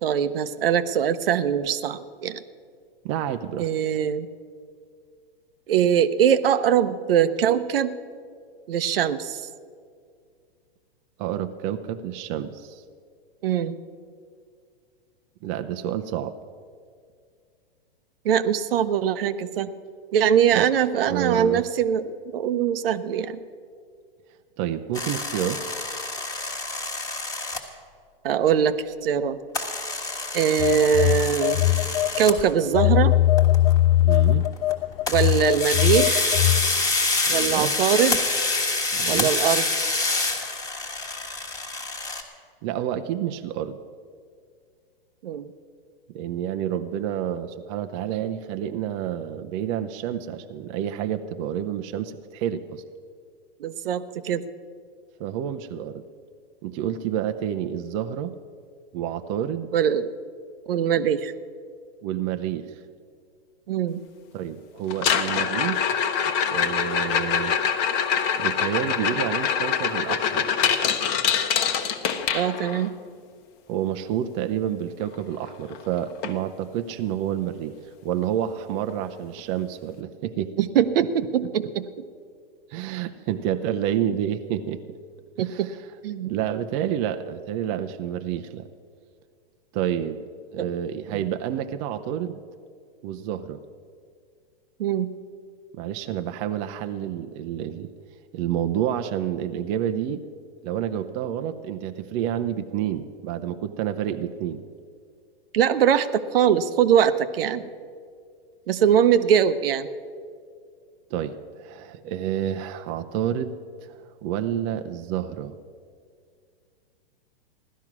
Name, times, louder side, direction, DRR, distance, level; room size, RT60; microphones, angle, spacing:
voice 1, 0.0-2.4 3.6-4.3 5.7-7.9 8.7-9.4 13.4-13.8 18.2-19.7 20.1-23.4 28.2-29.4 30.3-31.6 32.2-33.1 35.1-36.3 37.3-38.4 39.1-39.9 45.2-45.5 53.6-54.4 59.7-60.1 60.7-61.3 63.7-64.0 72.3-72.9 80.6-81.8 85.4-85.7 86.0-86.3 90.6-90.7 91.1-91.3 94.8-95.1 105.5-107.6 108.7-109.9, right 8 dB, 70° right, 12 dB, 0.8 m, -22 dB
voice 2, 3.0-3.7 11.2-12.8 15.4-16.3 20.5-20.7 21.1-21.6 24.6-25.6 34.0-34.5 37.3-37.7 38.9-39.3 42.6-43.8 46.1-52.8 55.2-56.0 56.6-58.3 58.9-59.7 62.0-62.8 64.3-65.9 66.5-67.6 68.4-70.5 73.7-77.8 78.0-80.5 82.7-85.0 85.4-85.8 86.3-88.7 89.7-90.2 90.5-92.4 93.0-93.6 95.7-97.9 98.3-100.2 100.6-104.6 111.1-113.6 113.8-115.6, right 10 dB, 35° right, 8 dB, 0.6 m, -29 dB
sound 1, 24.9-27.6 29.5-32.4 33.4-33.8 34.1-34.7 35.1-42.2, left 3 dB, 10° left, 1.4 m, -27 dB
Telephone, 30.6-32.4 32.7-36.8, left 15 dB, 70° left, 0.4 m, -21 dB
sound 2, 64.9-72.9 75.1-75.2 75.5-75.8 76.2-76.3 76.9-77.0 78.9-79.0, left 7 dB, 35° left, 1.0 m, -24 dB
16.0 x 12.0 x 6.0 m, 2.1 s
hypercardioid pair, 140°, 30 cm